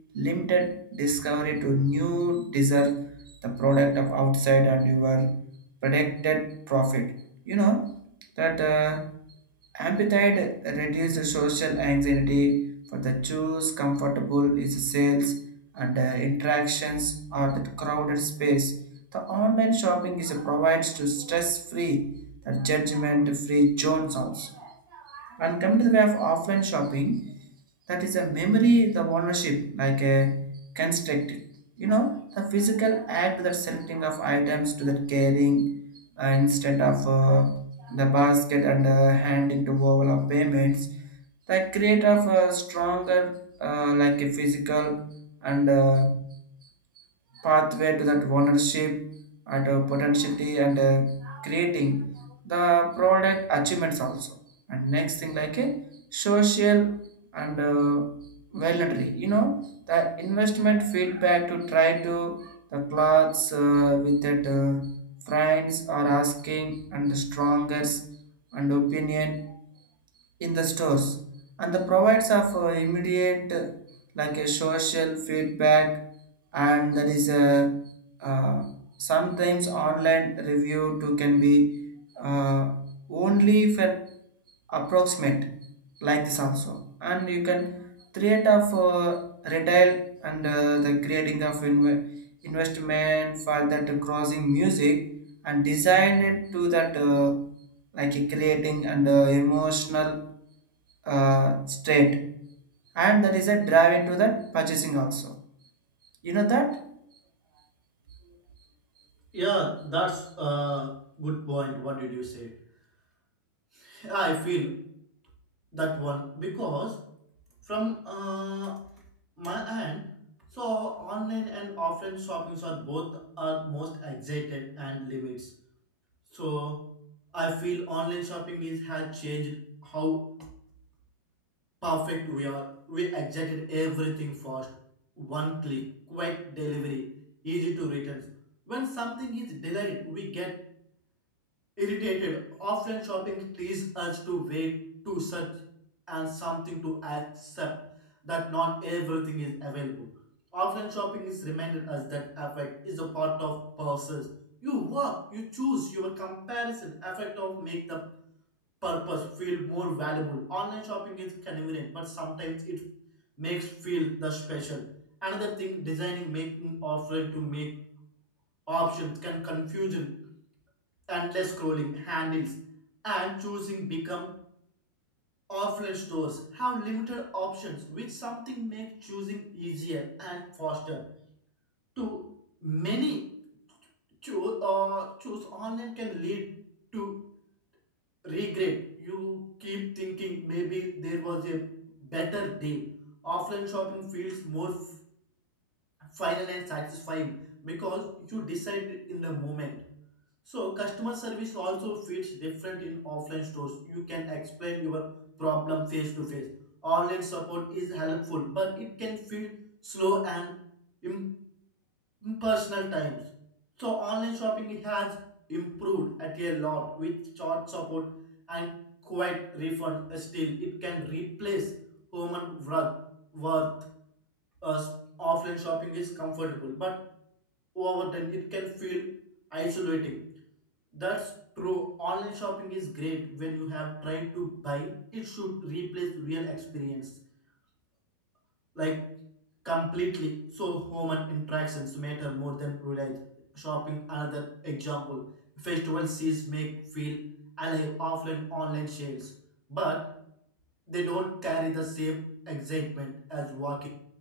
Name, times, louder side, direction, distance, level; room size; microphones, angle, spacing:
voice 1, 0.1-3.0 3.4-5.3 5.8-7.1 7.5-7.9 8.4-9.1 9.7-12.6 12.9-15.4 15.7-18.7 19.1-22.1 22.4-27.2 27.9-31.4 31.8-35.7 36.2-40.9 41.5-45.0 45.4-46.3 47.4-49.0 49.5-52.1 52.4-54.3 54.7-55.8 56.1-57.0 57.3-58.1 58.5-64.9 65.3-68.0 68.5-69.4 70.4-71.3 71.6-73.7 74.1-76.0 76.5-77.8 78.2-81.8 82.2-84.0 84.7-85.7 86.0-87.9 88.1-92.1 92.4-95.1 95.4-97.4 97.9-100.2 101.1-102.2 103.0-105.4 106.2-106.8, right 2 dB, 85° right, 0.5 m, -24 dB
voice 2, 109.3-112.5 113.7-114.8 115.7-117.0 117.7-118.8 119.4-120.1 120.5-125.5 126.3-126.8 127.3-129.6 129.8-130.2 131.8-134.7 135.2-137.1 137.4-138.2 138.7-140.6 141.8-144.8 145.0-145.6 146.1-147.8 148.2-150.1 150.5-154.3 154.6-158.0 158.8-162.8 163.4-164.8 165.2-167.7 168.7-170.1 171.1-172.6 173.0-174.3 175.5-181.0 182.0-182.3 182.6-183.2 184.2-186.5 186.9-187.2 188.2-191.7 192.1-192.9 193.2-194.8 196.2-199.8 200.5-205.1 205.4-206.5 206.8-209.5 209.8-210.5 211.0-211.3 212.2-213.2 213.8-215.2 215.5-218.1 218.5-218.7 219.0-221.7 222.1-223.0 223.3-223.8 224.6-224.9 225.2-227.0 227.7-229.2 229.5-230.2 230.9-237.1 238.7-239.0 239.6-243.2 243.5-245.2 245.6-247.3 247.6-249.3 249.7-250.1 250.9-253.9, right 1 dB, ahead, 0.7 m, -32 dB
3.6 x 2.8 x 3.0 m
supercardioid pair, 175°, 11 cm